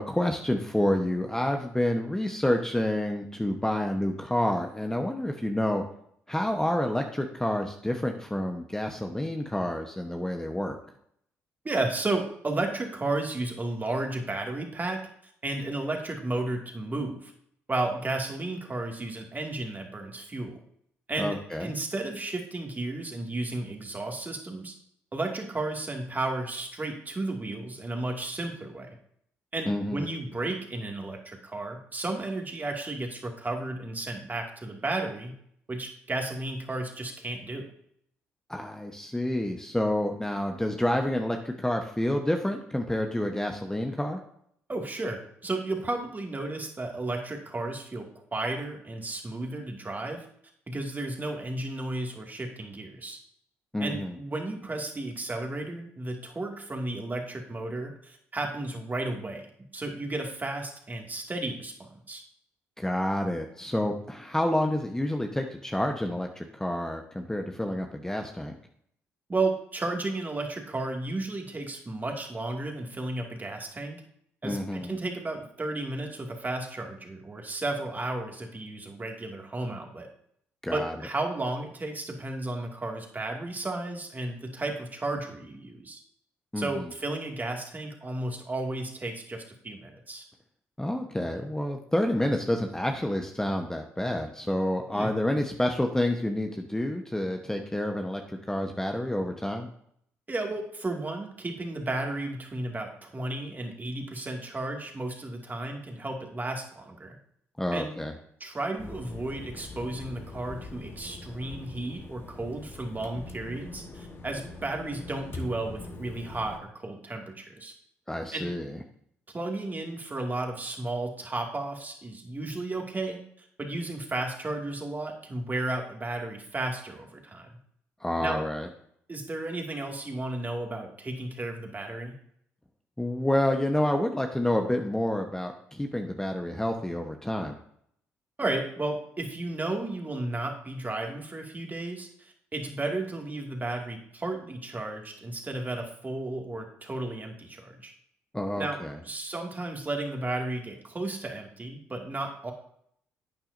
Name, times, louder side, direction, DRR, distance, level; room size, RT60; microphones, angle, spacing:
voice 1, 0.0-5.8 6.3-10.8 21.2-21.7 29.7-30.0 38.5-44.2 53.7-54.2 62.8-68.5 74.4-74.9 80.6-80.9 86.5-86.9 90.8-99.7 107.6-108.1 118.1-118.8 128.0-128.7 133.0-137.6 148.3-149.0, left 1 dB, 10° left, 3 dB, 1.2 m, -29 dB
voice 2, 11.6-15.0 15.4-17.3 17.7-20.6 21.1-24.7 25.1-28.9 29.5-35.4 35.7-37.7 44.7-50.3 50.7-53.2 53.8-59.4 59.7-62.2 69.3-74.0 74.4-80.1 80.7-86.0 86.6-90.2 94.9-95.1 100.3-107.1 107.7-107.9 108.4-117.7 118.3-118.5 119.3-127.5 128.2-128.4 129.1-132.2 138.4-147.9 148.6-148.8 149.0-152.5, right 2 dB, 30° right, 2 dB, 2.4 m, -33 dB
sound 1, 108.8-116.6, left 3 dB, 40° left, 1.3 m, -43 dB
11.0 x 8.8 x 2.7 m, 0.68 s
hypercardioid pair, 50°, 6 cm